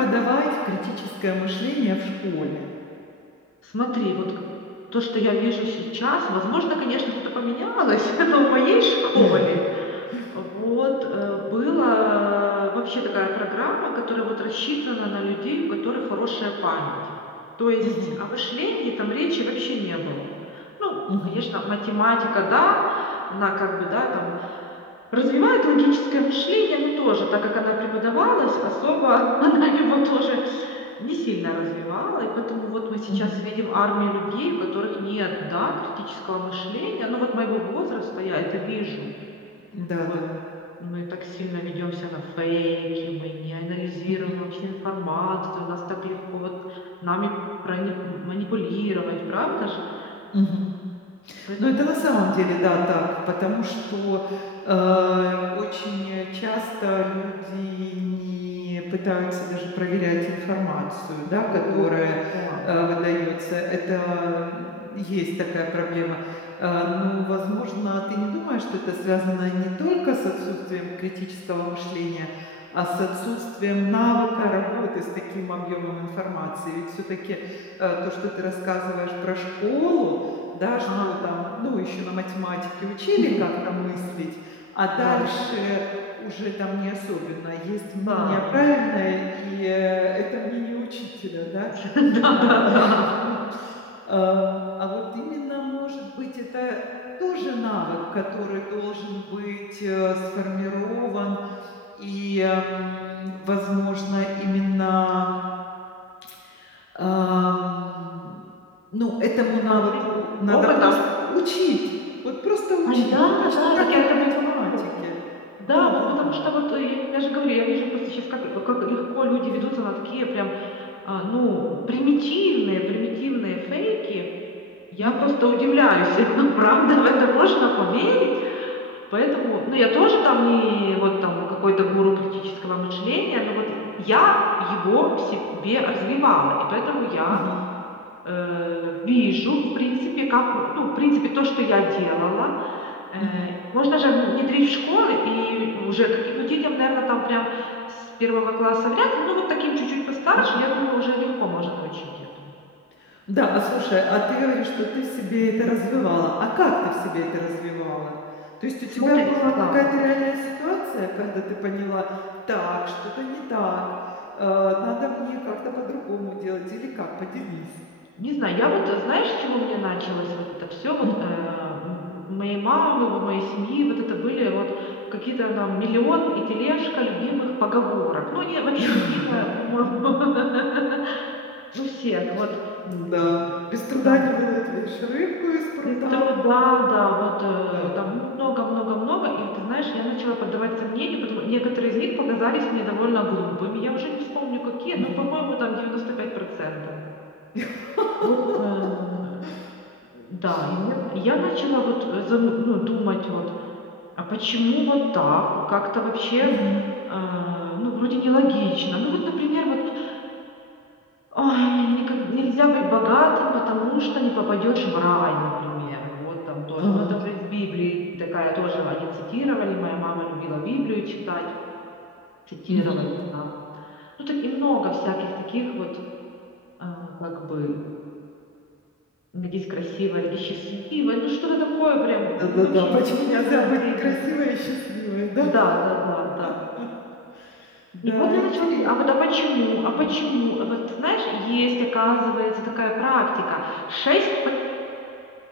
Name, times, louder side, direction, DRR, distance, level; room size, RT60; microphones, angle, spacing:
voice 1, 0.0-2.7 9.2-9.4 10.1-10.3 17.8-18.2 21.1-21.4 33.1-33.4 39.7-40.4 44.1-44.4 50.3-50.7 51.3-75.1 75.3-85.8 86.2-92.0 92.3-92.9 93.2-96.8 97.2-101.7 102.0-105.4 106.5-108.5 108.9-110.9 111.3-111.8 112.2-113.2 113.8-114.0 114.4-114.7 115.0-115.2 115.8-116.4 119.5-119.8 125.0-125.3 137.3-137.6 143.2-143.5 150.4-150.5 153.0-158.2 158.6-162.2 162.5-163.8 164.4-167.7 171.0-171.1 178.8-179.5 179.8-179.9 181.7-181.8 182.9-186.3 187.7-188.0 194.9-195.3 197.5-198.6 199.4-199.7 200.5-200.6 206.4-206.8 216.8-217.2 222.7-223.1 232.4-235.5 236.4-236.9 237.3-237.7 237.9-238.9 240.0-240.1, left 2 dB, 55° left, 0 dB, 0.6 m, -25 dB
voice 2, 3.7-4.3 4.9-16.9 17.6-17.9 18.2-20.3 20.6-21.0 21.3-24.6 25.1-39.1 40.0-40.2 40.8-47.3 47.6-50.1 51.5-51.8 61.4-61.8 62.3-62.6 80.9-81.1 83.2-83.4 85.0-85.2 88.0-88.4 91.8-93.1 107.3-107.5 109.7-109.8 110.1-110.2 110.5-111.0 112.9-114.9 115.6-124.2 124.9-137.4 138.2-152.0 152.4-152.5 159.0-159.3 159.6-159.8 168.2-181.3 181.7-182.5 184.0-184.2 185.8-196.9 198.2-199.4 200.1-203.4 204.2-206.6 207.1-210.2 211.3-221.5 222.5-223.6 224.3-225.9 226.8-227.8 229.3-234.2 235.4-236.6 238.0-244.5, left 2 dB, 85° left, 2 dB, 1.1 m, -23 dB
13.5 x 5.9 x 3.9 m, 2.7 s
head